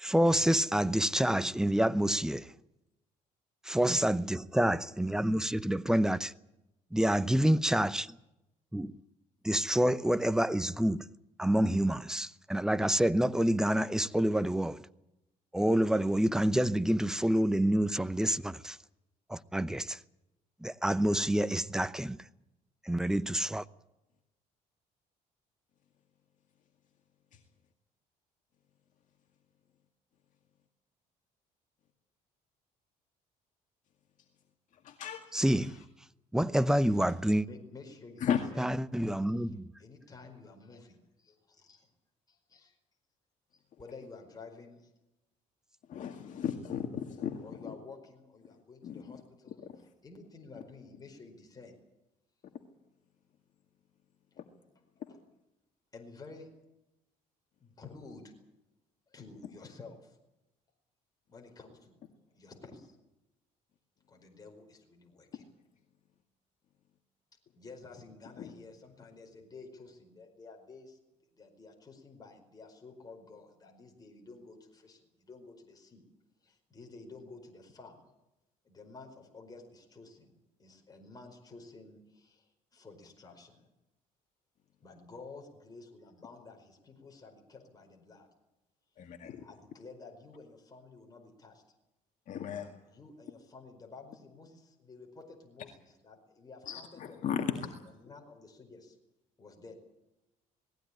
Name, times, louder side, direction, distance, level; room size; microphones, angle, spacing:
voice 1, 0.0-2.5 3.7-6.3 6.9-8.1 8.7-8.9 9.4-11.0 11.4-14.8 15.5-18.8 19.3-20.0 20.6-22.2 22.9-23.6 35.3-35.8 36.3-37.4 38.9-39.6, right 1 dB, 5° right, 0.7 m, -27 dB
voice 2, 34.8-35.3 35.6-35.8 38.2-38.4 45.9-47.7 48.8-49.2 49.6-49.9 54.4-54.5 55.0-55.1 65.3-65.4 68.4-68.5 89.0-89.4 92.3-92.7 96.7-97.9, left 8 dB, 60° left, 2.1 m, -36 dB
voice 3, 37.4-38.6 39.3-41.9 42.3-42.8 43.5-44.9 47.4-49.6 50.0-51.8 54.3-54.4 55.1-55.2 55.9-56.5 57.6-58.3 59.1-60.2 61.3-62.0 62.4-62.9 64.1-65.4 67.6-71.0 71.3-76.0 76.4-78.1 78.6-83.7 84.8-88.3 89.2-91.6 92.9-95.7 96.0-97.4 98.0-99.0 99.4-99.8, left 3 dB, 25° left, 4.9 m, -52 dB
19.5 x 16.0 x 10.0 m
cardioid pair, 110°, 15 cm